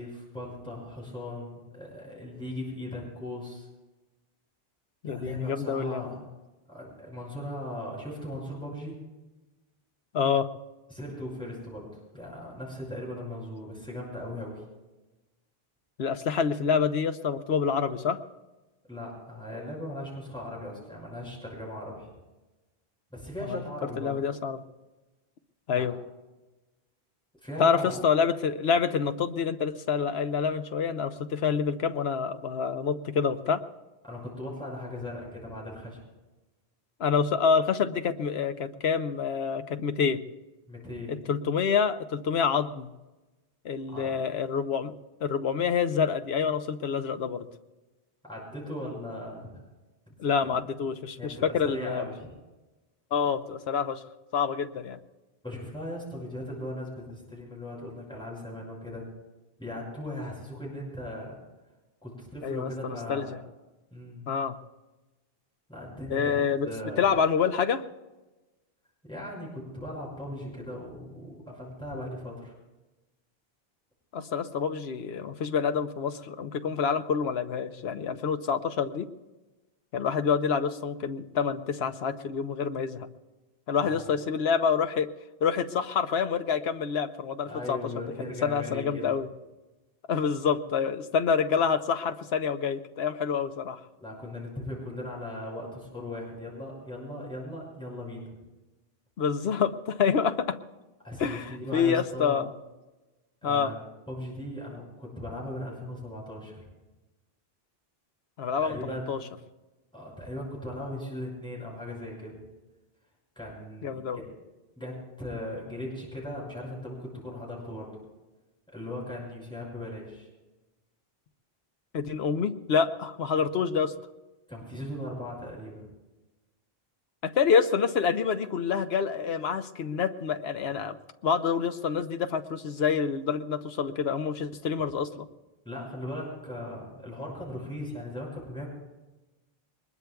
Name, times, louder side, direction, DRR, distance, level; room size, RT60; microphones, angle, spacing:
voice 1, 0.0-3.7 5.0-6.2 6.7-9.0 10.9-14.6 18.9-22.1 23.1-24.1 25.7-25.9 27.4-27.9 34.0-36.0 40.7-41.1 43.9-44.1 48.2-49.5 50.1-50.2 51.2-52.3 55.4-59.1 59.6-61.4 62.0-63.3 63.9-64.3 65.7-66.3 66.6-67.1 69.0-72.5 83.8-84.0 87.4-89.2 94.0-98.3 101.0-102.4 103.4-103.7 104.1-106.6 108.6-109.2 109.9-112.4 113.4-114.2 114.8-117.9 118.7-120.3 124.5-125.8 135.6-138.7, left 1 dB, 5° left, -4 dB, 6.0 m, -38 dB
voice 2, 5.0-6.2 10.1-10.5 16.0-18.2 23.4-23.6 24.0-24.6 25.7-26.0 27.6-33.6 37.0-40.2 41.3-42.9 43.6-44.9 45.2-47.5 50.2-52.1 53.1-54.0 54.3-55.0 62.4-63.3 64.3-64.5 66.1-66.7 67.0-67.8 74.1-79.1 79.9-83.1 83.7-85.1 85.4-87.8 88.2-89.3 90.1-93.8 99.2-100.6 101.2-102.5 103.4-103.7 108.4-109.2 113.8-114.2 121.9-123.9 127.2-131.0 131.2-135.3, left 6 dB, 85° left, 8 dB, 1.1 m, -27 dB
23.0 x 20.5 x 2.3 m, 1.1 s
omnidirectional pair, 1.0 m